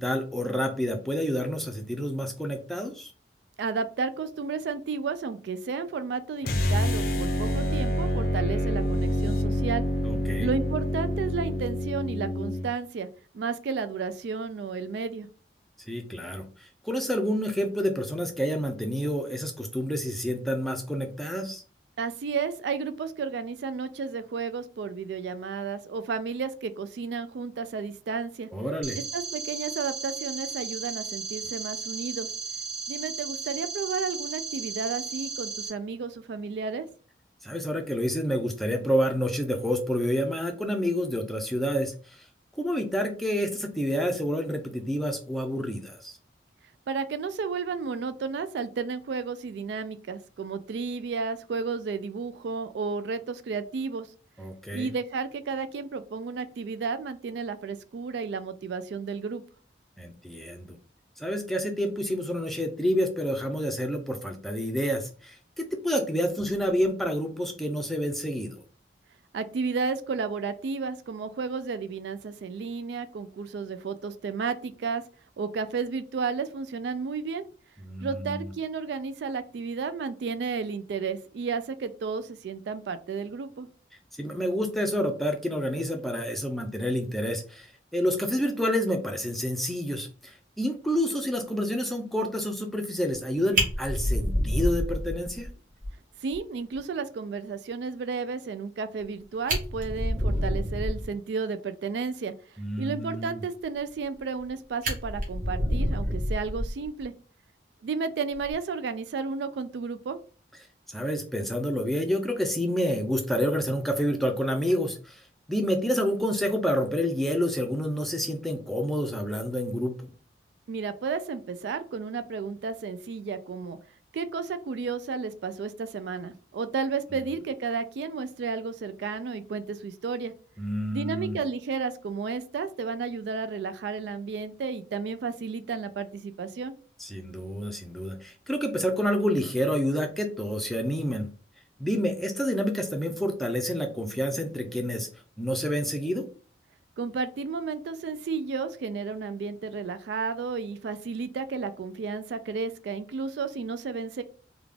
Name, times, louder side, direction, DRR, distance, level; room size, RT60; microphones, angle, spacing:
voice 1, 0.0-3.1 10.0-10.5 15.9-21.6 28.5-29.0 37.4-42.2 42.6-46.2 54.4-54.9 60.0-60.8 61.2-68.6 77.8-78.5 84.2-95.5 102.6-103.4 110.9-115.2 115.5-119.9 127.1-127.3 130.6-131.4 137.0-141.3 141.8-145.1 145.4-146.3, equal, ahead, 3 dB, 0.5 m, -28 dB
voice 2, 3.6-9.8 10.4-13.1 13.3-15.3 22.0-28.5 29.0-32.3 32.9-36.9 46.9-54.1 54.7-59.4 69.3-75.0 75.4-77.5 78.0-83.7 96.2-102.3 102.8-107.1 107.8-110.2 120.7-123.8 124.1-130.3 130.9-136.8 147.0-154.2, right 5 dB, 70° right, 11 dB, 0.3 m, -32 dB
sound 1, 6.4-12.7, equal, 55° left, 0.5 m, -27 dB
sound 2, 28.8-35.7, right 5 dB, 85° right, 1.2 m, -35 dB
Fire, 93.5-95.5 95.8-95.9 96.3-96.4 96.7-96.8 99.0-99.1 99.4-101.1 103.9-104.5 104.8-107.0 108.3-108.5, equal, 45° right, 1.2 m, -28 dB
3.5 x 2.3 x 3.3 m, 0.39 s
head